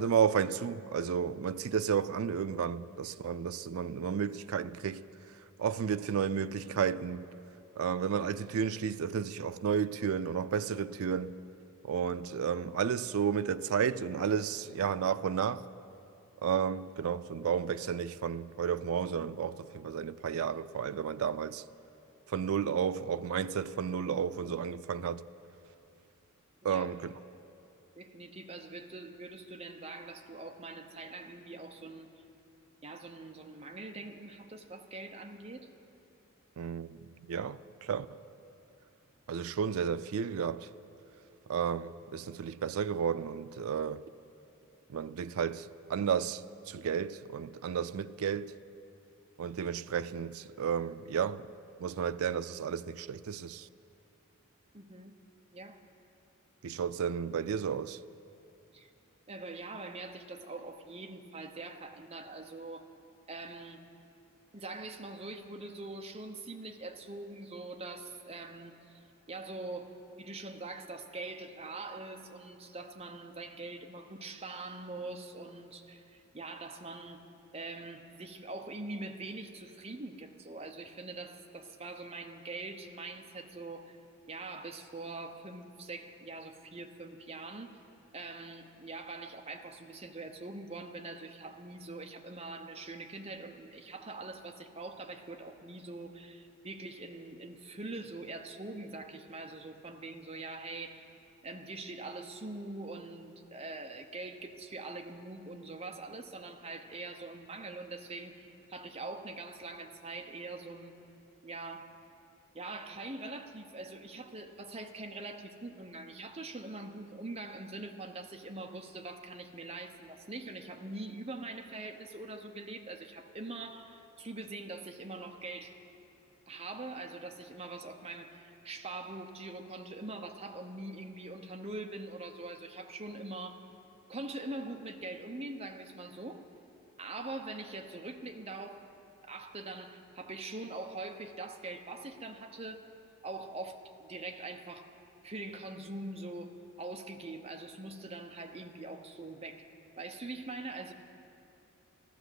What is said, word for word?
immer auf einen zu. Also man zieht das ja auch an irgendwann, dass man, dass man immer Möglichkeiten kriegt, offen wird für neue Möglichkeiten. Äh, wenn man alte Türen schließt, öffnen sich oft neue Türen und auch bessere Türen. Und ähm, alles so mit der Zeit und alles ja nach und nach. Ähm, genau, so ein Baum wächst ja nicht von heute auf morgen, sondern braucht auf jeden Fall seine paar Jahre, vor allem wenn man damals von null auf, auch Mindset von null auf und so angefangen hat. Ja, Ähm, genau. definitiv. Also würdest, würdest du denn sagen, dass du auch mal eine Zeit lang irgendwie auch so ein, ja, so ein, so ein Mangeldenken hattest, was Geld angeht? Mm, Ja, klar. Also schon sehr, sehr viel gehabt. Ähm, ist natürlich besser geworden und äh, man blickt halt anders zu Geld und anders mit Geld und dementsprechend, ähm, ja, muss man halt lernen, dass das alles nichts Schlechtes ist. Mhm. Ja. Wie schaut es denn bei dir so aus? Aber ja, bei mir hat sich das auch auf jeden Fall sehr verändert. Also ähm, sagen wir es mal so, ich wurde so schon ziemlich erzogen, so dass ähm, ja so, wie du schon sagst, dass Geld rar ist und dass man sein Geld immer gut sparen muss und ja, dass man ähm, sich auch irgendwie mit wenig zufrieden gibt. So. Also ich finde, das, das war so mein Geld-Mindset so, ja, bis vor fünf, sechs, ja, so vier, fünf Jahren. Ähm, ja, weil ich auch einfach so ein bisschen so erzogen worden bin. Also ich habe nie so, ich habe immer eine schöne Kindheit und ich hatte alles, was ich brauchte, aber ich wurde auch nie so wirklich in, in Fülle so erzogen, sag ich mal. Also so von wegen so, ja, hey, ähm, dir steht alles zu und äh, Geld gibt's für alle genug und sowas alles, sondern halt eher so im Mangel. Und deswegen hatte ich auch eine ganz lange Zeit eher so ein, ja, ja, kein relativ, also ich hatte, was heißt kein relativ guten Umgang? Ich hatte schon immer einen guten Umgang im Sinne von, dass ich immer wusste, was kann ich mir leisten, was nicht. Und ich habe nie über meine Verhältnisse oder so gelebt. Also ich habe immer zugesehen, dass ich immer noch Geld habe, also dass ich immer was auf meinem Sparbuch, Girokonto, immer was habe und nie irgendwie unter Null bin oder so. Also ich habe schon immer, konnte immer gut mit Geld umgehen, sagen wir es mal so. Aber wenn ich jetzt zurückblickend darauf achte, dann habe ich schon auch häufig das Geld, was ich dann hatte, auch oft direkt einfach für den Konsum so ausgegeben. Also es musste dann halt irgendwie auch so weg. Weißt du, wie ich meine? Also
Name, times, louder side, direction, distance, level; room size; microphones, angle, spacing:
voice 1, 0.0-5.0 5.6-7.3 7.8-11.3 11.8-15.6 16.4-21.6 22.3-25.2 26.6-27.1 36.6-38.2 39.3-40.7 41.5-44.1 44.9-48.5 49.4-51.5 51.8-53.7 56.6-58.0, right 7 dB, 80° right, 0.4 m, -32 dB
voice 2, 28.0-32.1 32.8-35.7 54.7-55.1 55.5-55.8 58.7-58.9 59.3-62.9 63.3-63.8 64.5-69.0 69.3-77.2 77.5-84.0 84.3-87.7 88.1-101.0 101.4-110.9 111.4-111.9 112.5-125.8 126.5-133.6 134.1-136.4 137.0-138.8 139.2-142.8 143.2-144.9 145.2-149.7 150.0-150.9, right 2 dB, 30° right, 0.9 m, -43 dB
14.0 x 12.0 x 8.1 m
head